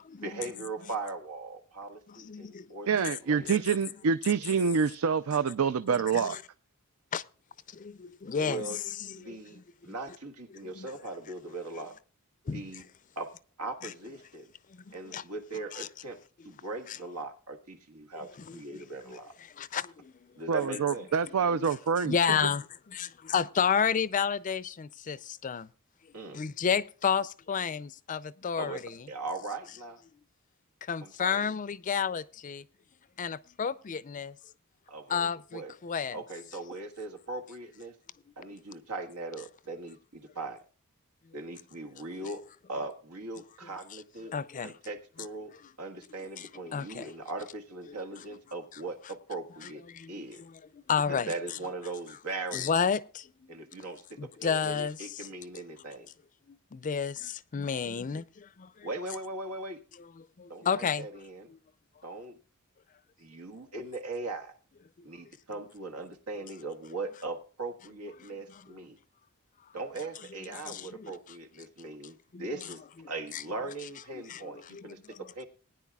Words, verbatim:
behavioral firewall policies and enforcement. Yeah, you're teaching you're teaching yourself how to build a better lock. Yes. Well, the not you teaching yourself how to build a better lock. The uh, opposition and with their attempt to break the lock are teaching you how to create a better lock. Does that make sense? That's why I was referring yeah. to. Yeah. Authority validation system. Mm. Reject false claims of authority. Oh, all right now. Confirm legality and appropriateness of, of request. Okay, so where it says appropriateness, I need you to tighten that up. That needs to be defined. There needs to be real, uh, real cognitive, okay. contextual understanding between okay. you and the artificial intelligence of what appropriate is. All right. That is one of those variables. What? And if you don't stick a pin in it, it can mean anything. This mean? Wait, wait, wait, wait, wait, wait, wait. Don't okay. That in. Don't. You and the A I need to come to an understanding of what appropriateness means. Don't ask the A I what appropriateness means. This is a learning pinpoint. You're going to stick a pin.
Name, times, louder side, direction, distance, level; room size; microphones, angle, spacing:
voice 1, 0.2-3.6 8.4-8.8 9.1-11.9 12.5-12.9 13.2-13.3 13.6-14.5 14.9-16.2 16.4-19.3 20.4-21.1 26.1-26.4 28.6-28.8 29.1-30.0 31.0-31.5 34.9-35.7 36.1-38.0 38.4-40.6 41.3-42.4 42.7-44.3 44.6-45.5 45.8-49.8 50.1-50.4 51.1-52.7 53.5-56.1 58.8-59.8 60.5-61.5 62.0-62.4 63.2-64.6 65.0-69.0 69.7-75.4, right 3 dB, 85° right, 1.6 m, -39 dB
voice 2, 2.1-2.7 3.1-3.2 3.5-3.6 6.2-6.4 7.1-7.2 7.7-8.7 9.1-9.6 10.6-10.9 12.5-12.6 15.0-15.2 15.7-15.9 18.5-18.6 19.6-20.1 22.0-25.7 26.3-29.0 30.9-32.6 33.2-34.3 35.1-36.2 44.3-44.7 46.4-47.1 47.9-48.0 49.9-51.3 52.5-53.3 53.7-53.8 54.2-55.0 56.5-58.9 60.2-61.1 70.7-71.1 72.3-72.4 73.3-73.4 74.1-74.4 74.7-74.9, left 6 dB, 35° left, 0.4 m, -31 dB
voice 3, 2.9-6.4 20.5-22.4, right 6 dB, 70° right, 0.4 m, -27 dB
20.0 x 9.9 x 2.3 m
head